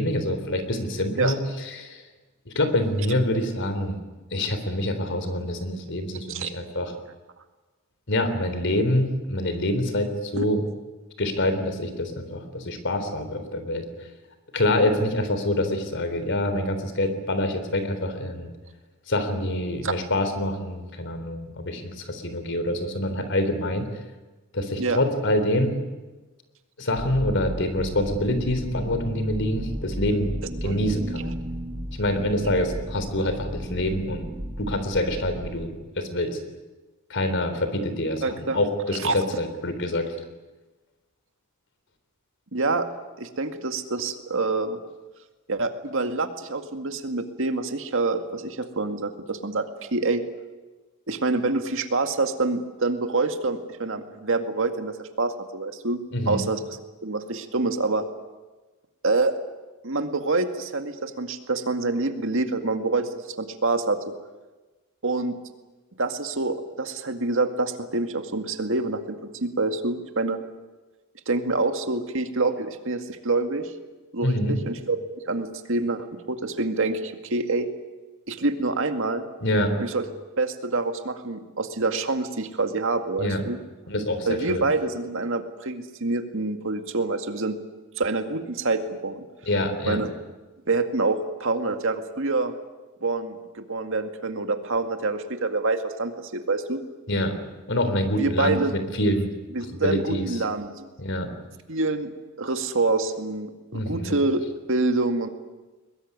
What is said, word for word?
also vielleicht bisschen simpler. Ja. Ich glaube, bei mir würde ich sagen, ich habe für mich einfach rausgefunden, der Sinn des Lebens ist für mich einfach, ja, mein Leben, meine Lebenszeit so gestalten, dass ich das einfach, dass ich Spaß habe auf der Welt. Klar, jetzt nicht einfach so, dass ich sage, ja, mein ganzes Geld baller ich jetzt weg einfach in Sachen, die mir Spaß machen, keine Ahnung, ob ich ins Casino gehe oder so, sondern halt allgemein, dass ich trotz Ja. all dem Sachen oder den Responsibilities, Verantwortung, die mir liegen, das Leben genießen kann. Ich meine, am Ende des Tages hast du einfach das Leben und du kannst es ja gestalten, wie du es willst. Keiner verbietet dir es. Ja, klar. Auch das Gesetz halt, blöd gesagt. Ja, ich denke, dass das äh, ja, überlappt sich auch so ein bisschen mit dem, was ich ja, was ich ja vorhin gesagt habe, dass man sagt, okay, ey, ich meine, wenn du viel Spaß hast, dann, dann bereust du, ich meine, wer bereut denn, dass er Spaß hat, so weißt du? Mhm. Außer es ist irgendwas richtig Dummes, aber äh, man bereut es ja nicht, dass man, dass man sein Leben gelebt hat, man bereut es, dass man Spaß hatte. Und das ist so, das ist halt, wie gesagt, das, nach dem ich auch so ein bisschen lebe, nach dem Prinzip, weißt du? Ich meine, ich denke mir auch so, okay, ich glaube, ich bin jetzt nicht gläubig, so mhm. richtig, und ich glaube nicht an das Leben nach dem Tod, deswegen denke ich, okay, ey, ich lebe nur einmal yeah. und ich sollte das Beste daraus machen, aus dieser Chance, die ich quasi habe, weißt yeah. du? Und das ist auch Weil wir schön. beide sind in einer prädestinierten Position, weißt du, wir sind zu einer guten Zeit geboren. Ja, ich meine, ja. wir hätten auch ein paar hundert Jahre früher geboren, geboren werden können oder ein paar hundert Jahre später, wer weiß, was dann passiert, weißt du? Ja, und auch in einem guten wir Land beide, mit vielen Wir sind in einem guten Land, ja. vielen Ressourcen, mhm. gute Bildung,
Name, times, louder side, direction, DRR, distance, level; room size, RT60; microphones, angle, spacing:
voice 1, 0.0-1.4 1.7-2.0 2.4-4.0 4.3-6.9 8.1-10.6 11.2-13.8 14.5-18.5 19.1-23.9 24.5-25.8 26.8-30.3 30.6-31.3 32.0-34.3 34.6-36.4 37.1-40.1 56.1-56.4 74.2-74.6 79.4-79.7 83.2-83.4 83.9-84.7 89.5-90.0 97.1-97.3 97.7-99.3 99.8-100.3 101.0-101.3 103.7-104.1, left 1 dB, 60° left, 9 dB, 3.5 m, -26 dB
sound 1, 26.9-35.5, equal, 15° right, 7.1 m, -34 dB
voice 2, 38.2-38.6 39.0-39.2 42.5-42.9 43.2-44.8 45.5-50.2 51.1-56.0 56.3-56.6 57.0-58.1 59.0-59.3 59.8-63.1 63.4-64.1 65.0-65.3 66.0-70.4 71.3-73.7 74.1-75.0 75.3-77.7 78.3-79.2 79.8-80.1 80.4-83.6 84.3-87.6 88.0-89.3 89.9-90.1 90.7-92.5 93.0-96.8 98.2-98.7 99.5-100.9 101.7-102.1 102.4-105.3, right 3 dB, 65° right, 7 dB, 2.1 m, -26 dB
22.0 x 21.5 x 9.7 m, 1.2 s
head